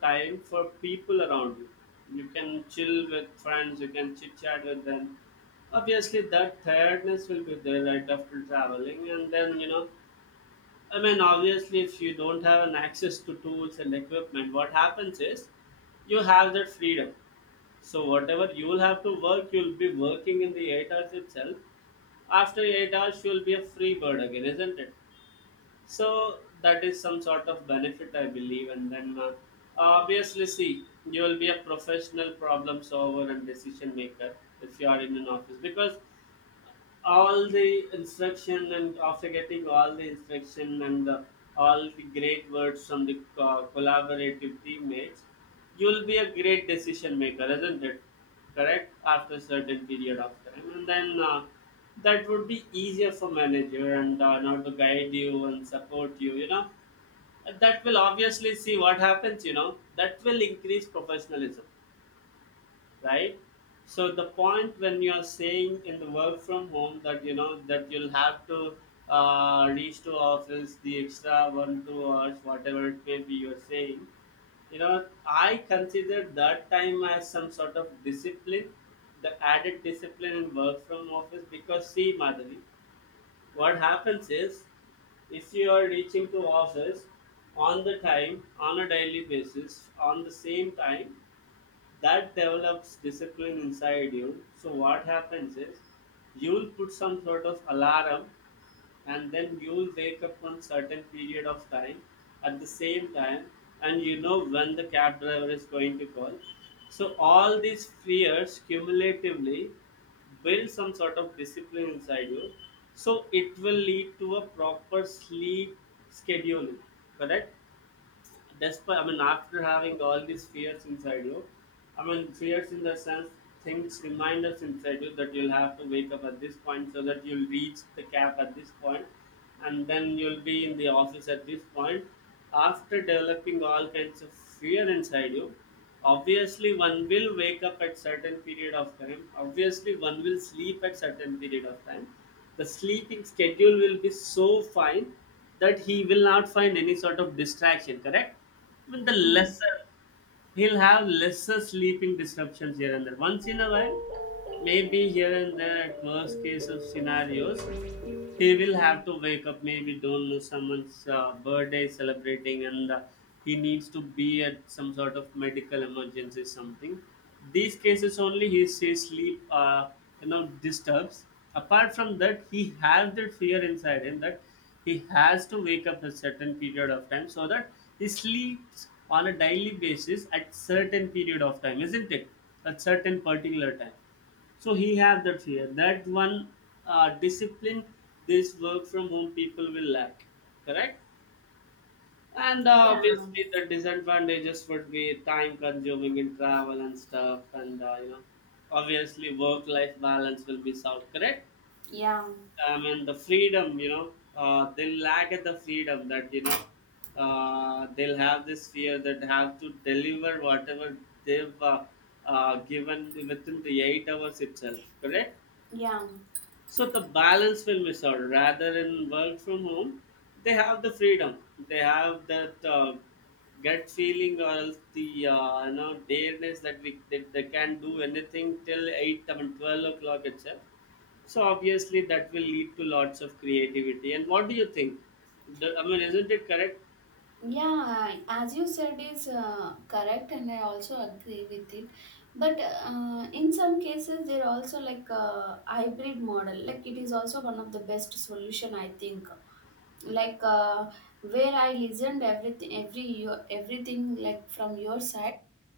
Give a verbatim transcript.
time for people around you. You can chill with friends, you can chit chat with them. Obviously, that tiredness will be there right after traveling, and then you know, I mean, obviously, if you don't have an access to tools and equipment, what happens is you have that freedom. So whatever you will have to work, you'll be working in the eight hours itself. After eight hours, you'll be a free bird again, isn't it? So that is some sort of benefit, I believe. And then uh, obviously, see, you will be a professional problem solver and decision maker if you are in an office, because all the instruction, and after getting all the instruction and uh, all the great words from the co- collaborative teammates, you will be a great decision maker, isn't it? Correct, after a certain period of time, and then uh, that would be easier for manager and uh, not to guide you and support you, you know. And that will obviously, see what happens, you know, that will increase professionalism, right? So the point when you are saying in the work from home that you know that you'll have to uh, reach to office the extra one two hours, whatever it may be, you're saying, you know, I consider that time as some sort of discipline, the added discipline in work from office. Because see, Madhavi, what happens is if you are reaching to office on the time, on a daily basis, on the same time, that develops discipline inside you. So what happens is you'll put some sort of alarm, and then you'll wake up on certain period of time at the same time, and you know when the cab driver is going to call. So all these fears cumulatively build some sort of discipline inside you. So it will lead to a proper sleep scheduling, correct? Despite, I mean, after having all these fears inside you, I mean, fears in the sense, things, reminders inside you that you'll have to wake up at this point so that you'll reach the cap at this point, and then you'll be in the office at this point. After developing all kinds of fear inside you, obviously one will wake up at certain period of time, obviously one will sleep at certain period of time. The sleeping schedule will be so fine that he will not find any sort of distraction, correct? I mean, the lesser he'll have lesser sleeping disruptions here and there. Once in a while, maybe here and there, at worst case of scenarios, he will have to wake up. Maybe don't know someone's uh, birthday celebrating, and uh, he needs to be at some sort of medical emergency, something. These cases only his, his sleep, uh, you know, disturbs. Apart from that, he has that fear inside him that he has to wake up a certain period of time so that he sleeps on a daily basis at certain period of time, isn't it? At certain particular time. So he have that fear. That one uh, discipline this work from home people will lack. Correct? And uh, Yeah. obviously the disadvantages would be time consuming in travel and stuff, and uh, you know, obviously work life balance will be south. Correct? Yeah. I mean the freedom, you know, uh, they'll lack at the freedom that you know uh, they'll have this fear that have to deliver whatever they've uh, uh, given within the eight hours itself. Correct? Yeah. So the balance will miss out. Rather in work from home, they have the freedom. They have that uh, gut feeling, or else the uh, you know dareness that we that they can do anything till eight, I mean twelve o'clock itself. So obviously that will lead to lots of creativity. And what do you think? The, I mean, isn't it correct? Yeah, as you said, is uh, correct, and I also agree with it. But uh, in some cases, there also like a hybrid model. Like it is also one of the best solution, I think. Like uh, where I listened everything, every your everything like from your side.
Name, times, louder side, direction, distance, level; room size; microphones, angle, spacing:
voice 1, 0.0-1.7 2.1-5.1 5.7-9.9 10.9-15.4 16.1-17.1 17.9-21.6 22.3-24.9 25.9-26.4 26.6-29.3 29.8-30.8 31.1-34.3 34.6-35.9 37.0-41.2 41.6-45.1 45.8-48.0 48.6-51.4 52.0-56.7 57.5-61.5 63.0-63.3 64.0-68.7 69.1-74.0 74.7-78.7 79.2-82.6 83.6-84.5 85.3-87.0 87.6-89.7 90.0-91.1 92.0-92.8 93.0-95.7 96.4-98.3 99.1-102.0 102.4-103.5 103.8-106.4 107.0-109.7 110.4-112.5 113.0-115.7 116.3-116.8 117.2-117.5 118.6-121.4 122.0-123.3 123.7-129.1 129.6-132.0 132.5-134.1 134.6-135.5 136.0-142.1 142.6-145.1 145.6-148.3 148.9-149.8 150.6-154.0 154.6-157.6 158.4-163.0 163.5-167.0 167.4-169.9 170.2-171.1 171.5-174.3 174.9-177.6 178.0-178.6 179.1-182.2 182.6-183.9 184.6-186.5 186.9-187.8 188.3-190.1 190.7-190.9 192.3-198.2 198.7-201.4 202.6-204.1 204.4-206.6 207.2-211.0 211.3-211.8 212.2-215.3 216.8-219.9 220.4-221.4 221.7-223.0 223.6-230.6 231.3-234.9 235.5-236.7, left 5 dB, 75° left, 0.5 m, -27 dB
voice 2, 149.2-149.5 192.8-193.2 201.8-202.4 206.4-206.6 215.7-216.2 237.4-249.6 250.0-255.3, right 1 dB, 60° right, 1.2 m, -31 dB
sound 1, 153.4-159.0, left 1 dB, 40° right, 2.0 m, -38 dB
7.3 x 6.0 x 2.6 m
head